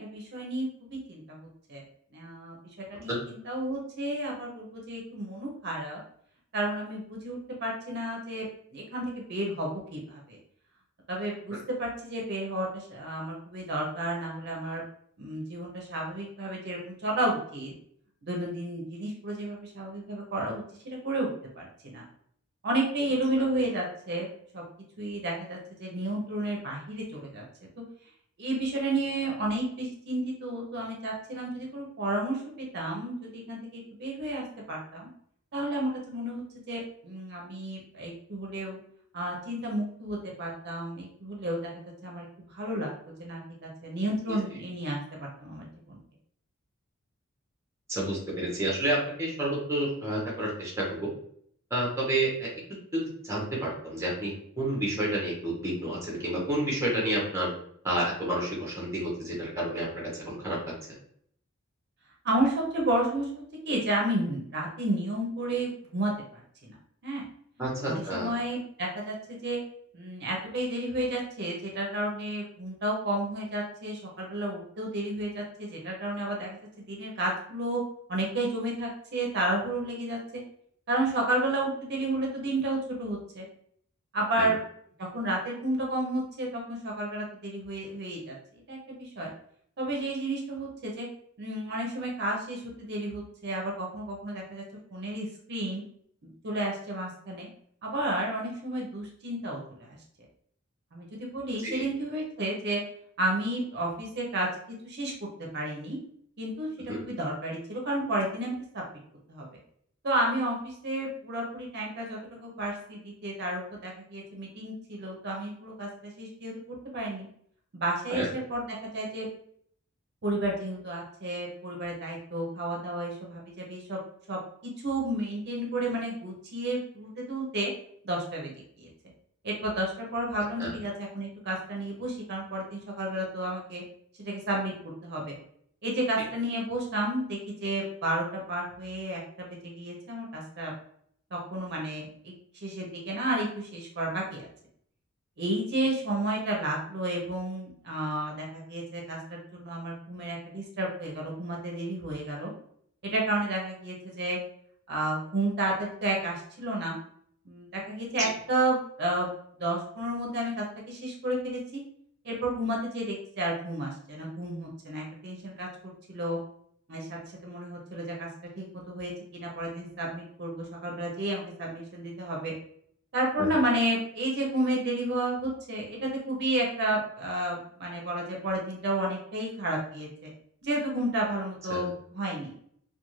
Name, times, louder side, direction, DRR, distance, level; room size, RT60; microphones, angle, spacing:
voice 1, 0.0-1.4 1.7-1.8 2.1-2.6 2.9-6.0 6.5-10.4 11.1-14.8 15.2-17.7 18.3-22.0 22.6-24.3 24.5-24.6 25.0-27.4 28.4-35.1 35.5-38.8 39.1-41.7 42.0-42.3 42.5-42.9 43.2-45.0 45.4-46.0 62.2-66.7 67.0-67.2 67.8-69.6 69.9-76.6 76.9-77.8 78.1-80.2 80.9-83.5 84.1-84.6 85.1-88.3 88.7-89.3 89.8-91.1 91.4-94.6 94.9-95.8 96.2-97.5 97.8-100.0 100.9-102.8 103.2-104.5 104.8-105.1 105.5-106.0 106.4-106.7 107.0-108.8 109.3-109.5 110.0-116.5 116.9-117.3 117.7-119.3 120.2-124.0 124.3-127.7 128.0-128.9 129.4-133.8 134.2-135.3 135.8-140.7 141.3-142.3 142.6-144.5 145.4-152.5 153.0-154.4 154.9-157.0 157.5-159.3 159.6-161.8 162.2-165.7 166.1-166.4 166.9-168.3 168.6-172.5 173.1-180.3 180.6-181.9 182.1-182.5, right 1 dB, 55° right, -1 dB, 0.6 m, -32 dB
voice 2, 47.9-51.1 51.7-52.5 52.9-57.5 57.8-60.6 67.6-68.3 84.3-84.5 101.6-101.9 106.9-107.0 118.1-118.3 130.6-130.7 158.2-158.3 173.4-173.5 181.7-181.9, right 1 dB, 15° right, -3 dB, 0.8 m, -30 dB
2.4 x 2.3 x 3.0 m, 0.65 s
head